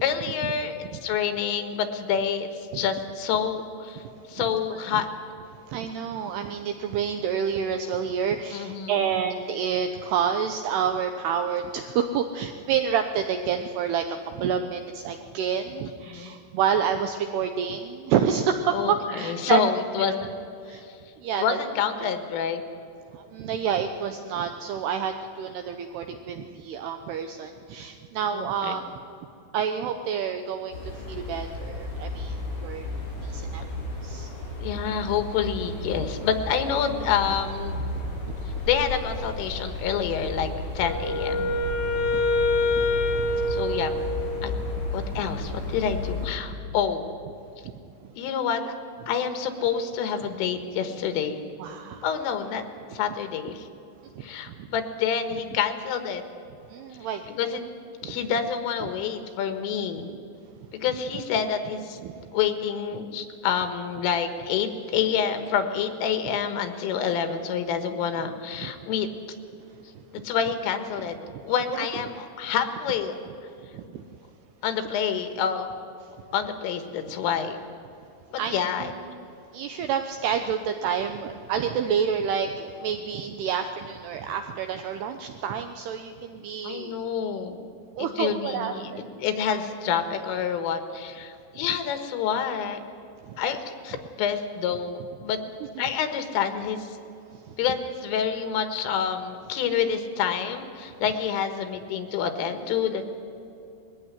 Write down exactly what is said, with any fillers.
Earlier it's raining, but today it's just so so hot. I know. I mean, it rained earlier as well here, Mm-hmm. and it caused our power to be interrupted again for like a couple of minutes again Mm-hmm. while I was recording. So Okay, that so it wasn't it yeah, that wasn't counted, right? um, yeah, it was not. So I had to do another recording with the um person. Now, Okay. um, I hope they're going to feel better. I mean, for these scenarios. Yeah, hopefully, yes. But I know um they had a consultation earlier, like ten a m. So yeah. Uh, what else? What did I do? Oh, you know what? I am supposed to have a date yesterday. Oh Wow. no, not Saturday. But then he canceled it Mm, why? because it he doesn't want to wait for me. Because he said that he's waiting um like eight a m from eight a m until eleven, so he doesn't want to meet. That's why he canceled it. When I am halfway on the play uh, on the place, that's why. But I yeah, mean, you should have scheduled the time a little later, like maybe the afternoon or after lunch or lunchtime, so you can I be. know it will What be it, happened? it has traffic or what. Yeah, that's why I at best though, but I understand his because he's very much um keen with his time. Like he has a meeting to attend to. That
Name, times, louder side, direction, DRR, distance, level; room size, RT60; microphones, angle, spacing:
voice 1, 0.0-5.1 8.5-9.0 16.1-16.4 18.7-20.3 20.7-20.8 21.4-22.6 28.3-28.8 34.6-37.8 38.6-40.5 40.8-41.5 43.5-43.9 44.4-44.5 44.9-47.1 48.2-48.7 49.1-51.4 52.0-52.7 52.9-53.7 54.2-56.2 57.4-57.7 58.0-60.1 60.7-62.0 62.3-69.1 70.1-71.2 71.4-73.2 74.6-75.7 76.3-77.6 78.3-78.9 86.6-87.6 88.0-92.8 93.4-95.4 95.8-97.0 97.6-103.0, left 7 dB, 90° left, 8 dB, 4.0 m, -28 dB
voice 2, 5.7-19.6 20.0-20.1 20.7-20.8 21.2-21.4 22.0-22.1 23.1-29.3 29.5-32.9 33.2-33.7 34.0-34.3 37.9-38.4 42.1-42.2 42.8-42.9 43.2-43.5 47.6-47.7 51.6-52.1 54.1-54.7 56.7-57.2 58.0-58.2 62.0-62.1 68.6-68.7 70.0-70.1 71.7-71.9 73.7-74.1 78.4-78.6 79.1-79.2 79.5-86.9 88.0-89.0 93.2-93.4 95.8-95.9 97.3-97.6, right 7 dB, 80° right, 7 dB, 2.3 m, -29 dB
sound 1, 30.7-46.3, left 2 dB, 40° left, 8.0 m, -33 dB
Wind instrument woodwind instrument, 40.8-44.7, left 2 dB, 70° left, 3.3 m, -26 dB
21.0 x 15.5 x 9.8 m, 2.6 s
omnidirectional pair, 5.6 m